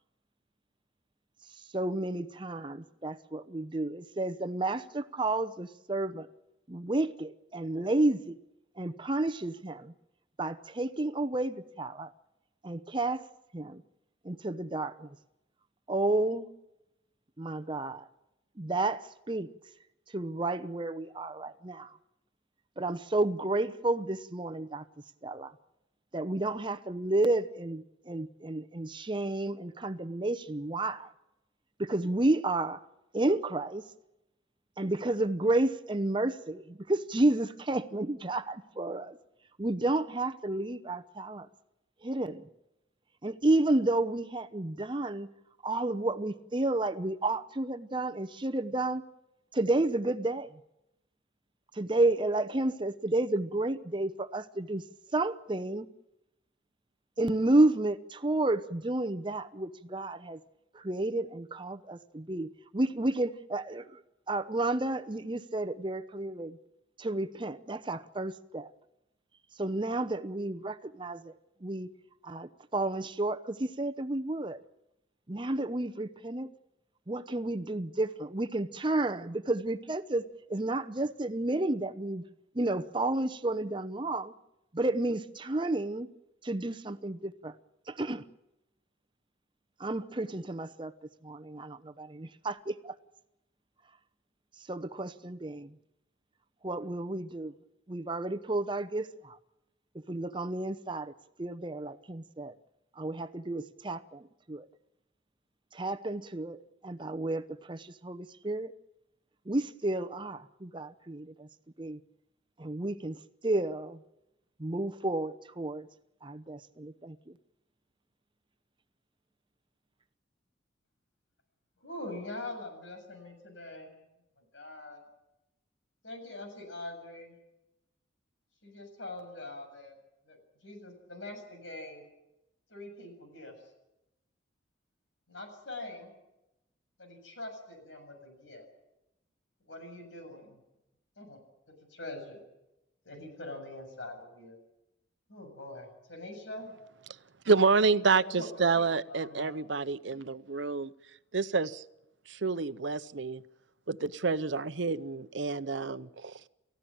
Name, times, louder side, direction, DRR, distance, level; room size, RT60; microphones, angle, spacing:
voice 1, 1.7-6.3 6.7-8.3 8.8-9.9 10.4-12.1 12.6-13.2 13.5-13.8 14.2-15.1 15.9-16.5 17.4-18.1 18.6-19.5 20.1-22.0 22.8-24.8 25.2-25.5 26.1-31.1 31.8-32.8 33.1-33.8 34.8-39.2 39.6-41.5 42.0-42.5 43.2-45.3 45.6-49.0 49.5-50.5 51.7-54.8 55.1-55.9 57.2-60.4 60.7-64.0 64.3-66.6 67.0-68.7 69.6-71.3 71.6-71.9 72.2-74.6 75.3-76.5 77.1-80.2 80.5-82.2 82.5-84.3 84.7-86.1 86.4-87.5 87.9-88.2 89.8-90.9 91.2-92.9 94.7-95.7 96.6-97.5 97.9-99.4 100.1-101.1 101.4-102.5 103.0-104.6 105.7-106.6 106.8-108.7 109.5-111.5 111.8-112.0 112.6-113.2 113.4-114.0 114.6-115.9 116.2-117.4, right 2 dB, 25° right, 10 dB, 0.8 m, -31 dB
voice 2, 121.8-123.9 124.4-125.0 126.0-127.4 128.6-129.9 130.3-132.0 132.7-133.5 135.3-136.1 137.0-138.6 139.7-140.6 141.2-141.4 141.9-142.4 143.0-144.6 145.3-146.8 148.3-149.6 150.1-150.2, left 2 dB, 85° left, 6 dB, 7.4 m, -43 dB
voice 3, 147.5-150.9 151.3-151.8 152.3-153.4 153.9-156.3, right 4 dB, 80° right, 15 dB, 0.8 m, -28 dB
29.5 x 15.0 x 8.9 m, 0.91 s
head